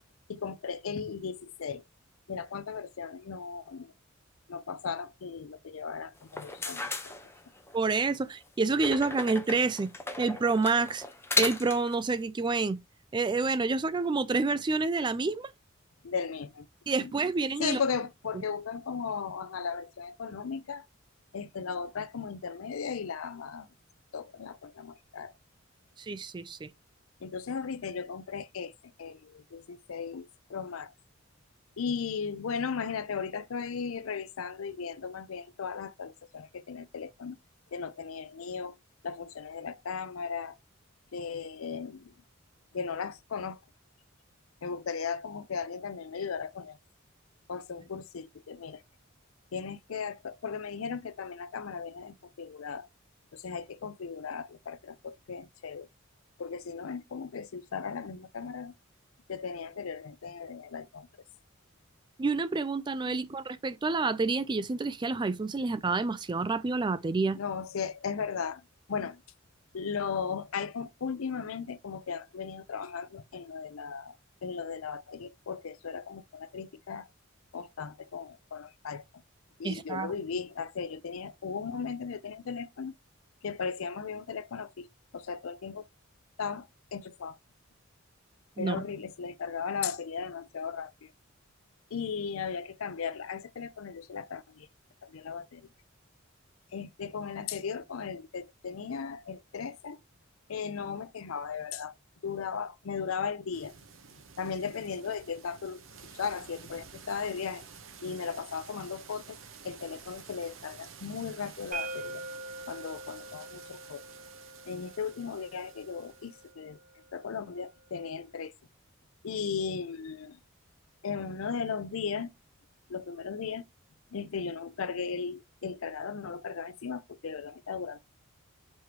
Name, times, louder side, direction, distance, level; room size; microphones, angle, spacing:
voice 1, 0.3-1.8 2.3-3.9 4.5-7.1 16.0-16.7 17.0-17.1 17.6-20.9 21.3-23.7 24.1-25.3 27.2-28.7 29.0-30.9 31.8-37.4 37.7-38.8 39.0-40.6 41.1-42.1 42.7-43.6 44.6-46.8 47.5-48.8 49.5-52.9 53.3-55.9 56.4-58.7 59.3-61.1 63.1-63.2 67.3-68.6 68.9-69.2 69.7-74.2 74.4-77.1 77.5-79.0 79.6-83.0 83.4-84.9 85.1-85.9 86.4-87.4 88.6-91.1 91.9-94.7 95.0-95.7 96.7-100.0 100.5-102.0 102.2-103.7 104.4-107.6 108.0-109.4 109.6-112.2 112.7-114.0 114.7-116.8 117.1-118.5 119.2-120.4 121.0-122.3 122.9-123.7 124.1-128.0, left 6 dB, 85° left, 0.5 m, -36 dB
sound 1, 6.2-7.8 8.8-12.0, left 3 dB, 10° left, 0.8 m, -35 dB
voice 2, 7.7-9.9 10.2-11.0 11.4-12.8 13.1-15.5 16.9-17.8 26.0-26.7 62.2-67.4 79.6-80.1 88.6-88.8, right 3 dB, 20° right, 0.3 m, -28 dB
sound 2, 103.5-116.5, right 6 dB, 65° right, 0.9 m, -51 dB
sound 3, 111.7-117.5, right 2 dB, 40° right, 0.9 m, -44 dB
5.4 x 3.0 x 3.3 m
head